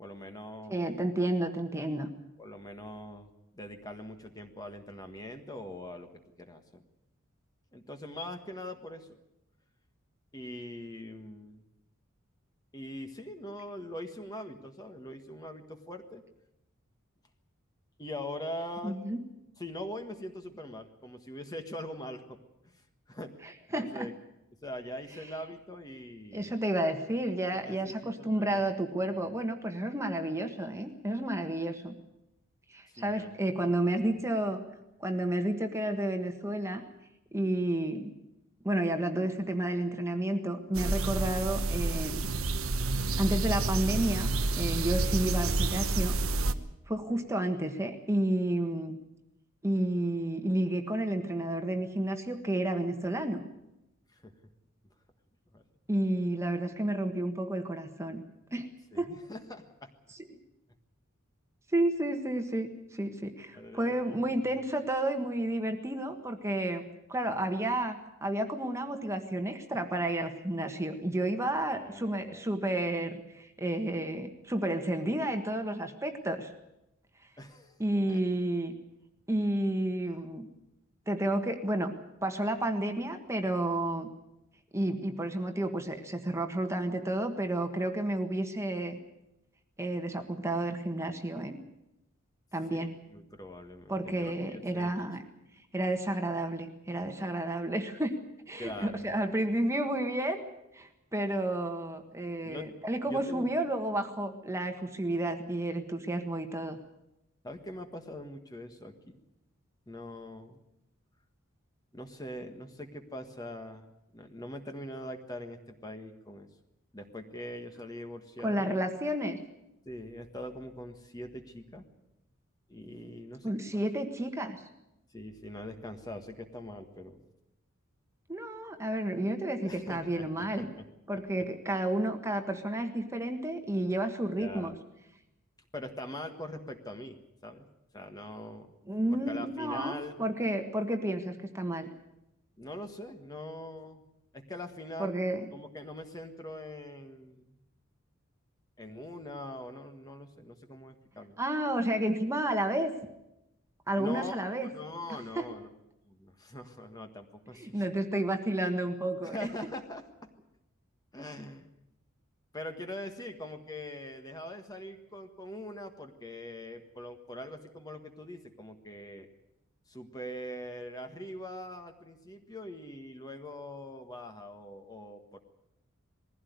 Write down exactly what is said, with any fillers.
Por lo menos, Sí, te entiendo, te entiendo. por lo menos dedicarle mucho tiempo al entrenamiento o a lo que tú quieras hacer. Entonces, más que nada por eso. Y, y sí, no, lo hice un hábito, ¿sabes? Lo hice un hábito fuerte. Y ahora, Ujú. si no voy, me siento súper mal, como si hubiese hecho algo malo. Entonces, o sea, ya hice el hábito y, Eso te iba a decir, y ya, me ya has siento súper acostumbrado a bien. tu cuerpo. Bueno, pues eso es maravilloso, ¿eh? Eso es maravilloso. Sí, Sabes, ya. Eh, cuando me has dicho, cuando me has dicho que eras de Venezuela y bueno, y hablando de ese tema del entrenamiento, me ha recordado eh, antes de la pandemia, eh, yo sí iba al gimnasio, fue justo antes, ¿eh? Y, y ligué con el entrenador de mi gimnasio que era venezolano. Vale. Y la verdad es que me rompió un poco el corazón. Sí. Sí, sí, sí, sí, sí, sí, sí. Madre Fue mía. muy intenso todo y muy divertido porque, claro, había, había como una motivación extra para ir al gimnasio. Yo iba sume- súper eh, súper encendida en todos los aspectos. Y, y te tengo que, bueno, pasó la pandemia, pero, y, y por ese motivo pues se, se cerró absolutamente todo, pero creo que me hubiese eh, desapuntado del gimnasio, ¿eh? Sí, También, muy probablemente. Creo que porque hubiese hecho era, así. era desagradable, era desagradable. O Claro. sea, al principio muy bien, pero No, eh, tal y como yo tengo, subió, luego bajó la efusividad y el entusiasmo y todo. ¿sabes qué me ha pasado mucho eso aquí? No, no sé, no sé qué pasa. No, no me termino de adaptar en este país con eso. Después que yo salí Con las divorciado, relaciones, sí, he estado como con siete chicas y no sé con qué pasa. siete chicas. Sí, sí, no he descansado. Sé que está mal, pero No, a ver, yo no te voy a decir que está bien o mal, porque cada uno, cada persona es diferente y lleva sus ya. ritmos. Pero está mal con respecto a mí, ¿sabes? O sea, no, porque a la Mm, No, final, ¿por qué? ¿Por qué piensas que está mal? no lo sé, no, es que a la final Porque, como que no me centro en, en una o no, no lo sé, no sé cómo explicarlo. ah, o sea que encima a la vez, algunas No, a la vez. no, no, no, no, no, tampoco así. No te estoy vacilando un poco, ¿eh? Pero quiero decir, como que dejaba de salir con, con una porque por, lo- por algo así como lo que tú dices, como que súper arriba al principio y luego baja o, o por,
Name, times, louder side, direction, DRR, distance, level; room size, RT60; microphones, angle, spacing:
voice 1, 0.0-0.9 2.4-3.3 3.5-6.1 6.4-6.8 7.7-9.2 10.3-11.6 12.7-16.2 18.0-19.0 19.6-22.4 22.6-22.8 23.1-23.4 23.7-24.1 24.6-26.5 27.6-28.6 29.1-29.3 32.9-33.3 34.0-34.2 47.1-47.3 54.1-54.3 55.5-55.6 58.9-59.9 63.5-64.2 64.5-64.6 71.7-72.4 77.4-77.8 78.1-78.2 92.7-94.9 98.6-99.1 102.4-102.8 103.1-103.5 107.4-109.2 109.9-110.6 111.9-116.5 116.9-118.7 119.8-121.9 122.7-123.8 125.1-127.2 129.6-130.8 134.4-134.7 135.7-137.7 137.9-138.7 139.1-140.2 142.6-144.0 144.3-145.1 145.5-147.6 148.8-151.4 154.0-154.4 154.6-155.7 156.0-157.8 159.2-160.3 161.1-161.7 162.5-169.3 169.9-175.4, left 1 dB, 20° left, 6 dB, 1.5 m, -43 dB
voice 2, 0.7-2.1 18.8-19.2 23.4-24.1 26.3-31.9 32.7-34.6 35.0-36.8 37.3-38.1 38.6-42.3 43.2-44.3 44.5-46.2 46.9-49.0 49.6-53.4 55.9-58.2 58.5-58.7 59.0-59.1 61.7-66.8 67.1-76.5 77.8-78.7 79.3-80.5 81.1-81.9 82.2-84.1 84.7-89.0 89.8-91.6 92.5-93.0 93.9-95.2 95.7-98.2 98.5-100.4 100.7-106.8 118.4-119.4 123.4-124.6 128.3-130.7 131.1-134.7 138.9-141.9 145.0-145.4 151.4-152.9 153.9-154.7 155.4-155.5 157.5-159.4, right 1 dB, 15° right, 6 dB, 1.5 m, -31 dB
sound 1, 40.7-46.5, right 2 dB, 85° right, 1.1 m, -29 dB
21.0 x 16.0 x 9.5 m, 0.88 s
head